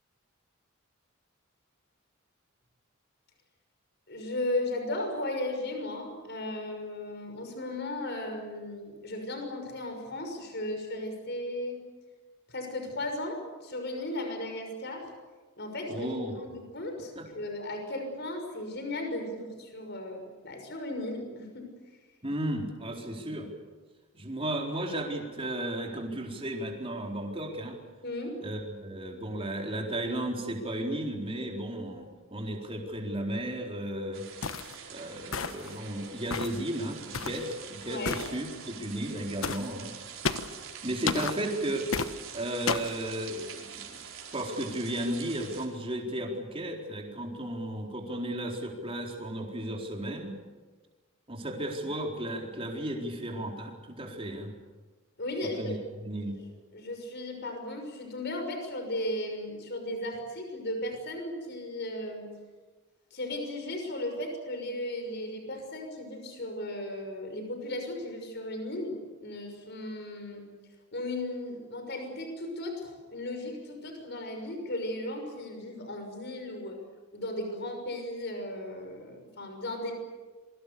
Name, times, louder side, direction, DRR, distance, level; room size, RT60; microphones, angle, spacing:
voice 1, 4.1-11.8 12.5-15.1 15.6-16.1 16.3-21.7 28.0-28.4 37.9-38.2 55.2-55.8 56.2-56.3 56.7-62.3 63.1-70.5 70.9-76.8 77.1-79.9, left 1 dB, 50° left, 4 dB, 6.1 m, -36 dB
voice 2, 15.9-16.3 17.2-17.3 22.2-23.5 24.1-27.8 28.4-34.3 34.9-39.9 40.8-41.9 42.3-44.0 44.3-50.4 51.3-54.5 55.4-55.8 56.0-56.4, right 1 dB, 25° right, 1 dB, 4.3 m, -34 dB
sound 1, 34.1-45.7, right 7 dB, 70° right, 4.8 m, -45 dB
sound 2, 34.4-34.7 35.3-35.7 36.3-36.6 37.1-37.4 38.0-38.3 39.4-39.7 40.2-40.5 41.1-41.4 41.9-42.1 42.7-42.9, left 5 dB, 75° left, 1.1 m, -31 dB
27.0 x 24.0 x 7.0 m, 1.3 s
head